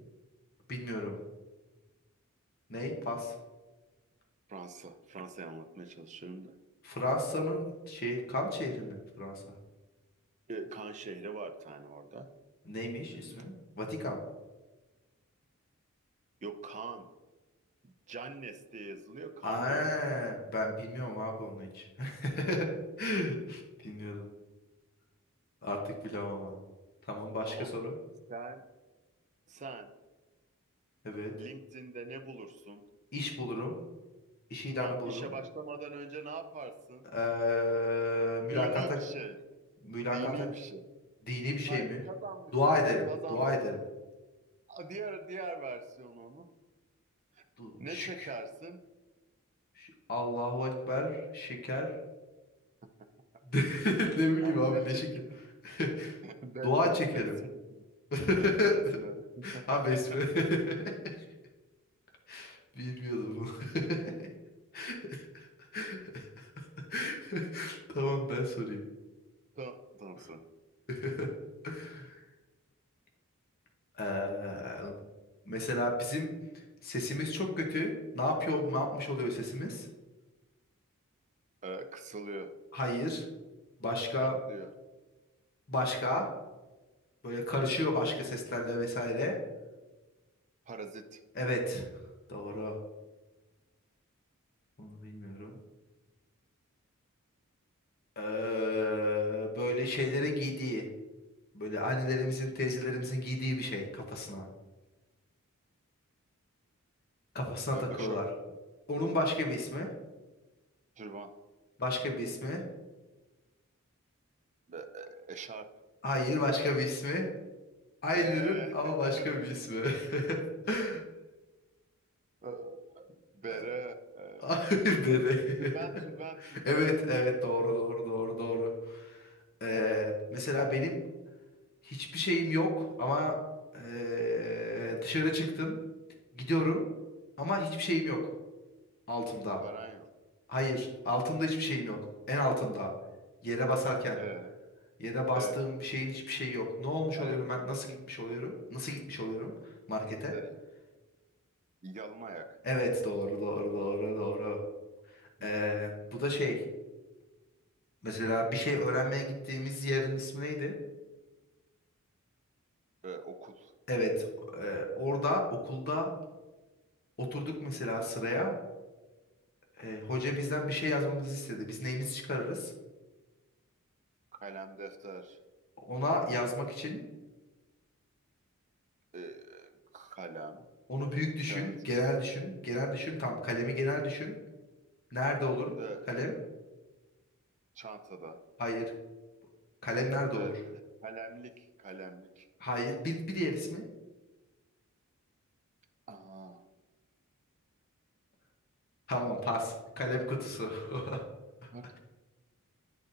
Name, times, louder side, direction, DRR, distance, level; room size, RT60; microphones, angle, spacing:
voice 1, 0.7-1.1 2.7-3.3 6.8-9.4 12.7-14.2 19.4-22.7 23.0-24.3 25.6-26.5 27.1-27.9 31.0-31.3 33.1-33.8 34.5-35.2 37.1-38.8 39.8-40.5 41.3-42.0 42.5-43.8 47.6-48.3 49.8-51.9 53.5-55.1 55.6-56.2 56.6-57.4 58.1-58.7 59.4-61.1 62.3-64.1 64.7-65.5 65.7-66.5 66.9-68.8 70.9-71.3 71.6-72.1 74.0-75.0 75.5-76.3 76.8-79.9 82.7-83.2 83.8-84.4 85.7-86.3 87.2-89.4 91.3-91.8 92.3-92.7 94.8-95.6 98.2-100.9 101.5-104.5 107.3-108.3 108.9-109.9 111.8-112.6 116.0-117.3 118.0-120.4 120.7-121.0 123.5-123.6 124.4-125.4 125.6-125.7 126.4-129.3 129.6-131.0 131.8-133.4 133.7-135.8 136.3-136.8 137.4-138.2 139.1-139.6 140.5-142.0 142.3-142.9 143.4-144.2 145.0-149.5 149.9-150.3 152.6-154.6 155.4-156.6 158.0-160.8 163.9-164.3 164.5-166.1 167.3-168.6 169.8-172.7 175.9-177.0 180.9-184.3 185.1-185.8 186.1-186.3 188.6-188.9 189.8-190.5 192.6-193.8 199.1-201.2, left 1 dB, 45° left, 2 dB, 0.9 m, -32 dB
voice 2, 4.5-6.5 10.5-12.3 13.1-13.5 16.4-17.1 17.8-20.1 27.4-27.7 28.3-28.6 29.5-29.9 31.4-32.8 34.8-37.1 38.5-39.4 40.1-40.9 41.7-42.5 43.1-43.5 44.7-46.5 47.3-47.4 47.8-48.8 54.4-55.0 56.2-56.7 57.1-57.6 58.4-59.8 69.6-70.4 81.6-82.5 84.2-84.7 90.7-91.2 107.7-108.2 111.0-111.3 114.7-115.7 118.1-119.3 122.4-123.1 123.3-124.5 125.1-125.2 125.6-126.9 139.6-140.1 144.1-144.5 145.3-145.6 147.2-147.8 150.3-150.6 151.8-152.5 155.4-155.5 163.0-163.7 174.4-175.4 179.1-180.6 181.4-181.7 185.8-186.1 187.8-188.4 190.3-192.5 196.1-196.6 201.7-202.0, right 3 dB, 35° right, 7 dB, 0.5 m, -43 dB
10.5 x 4.1 x 2.6 m, 1.2 s
head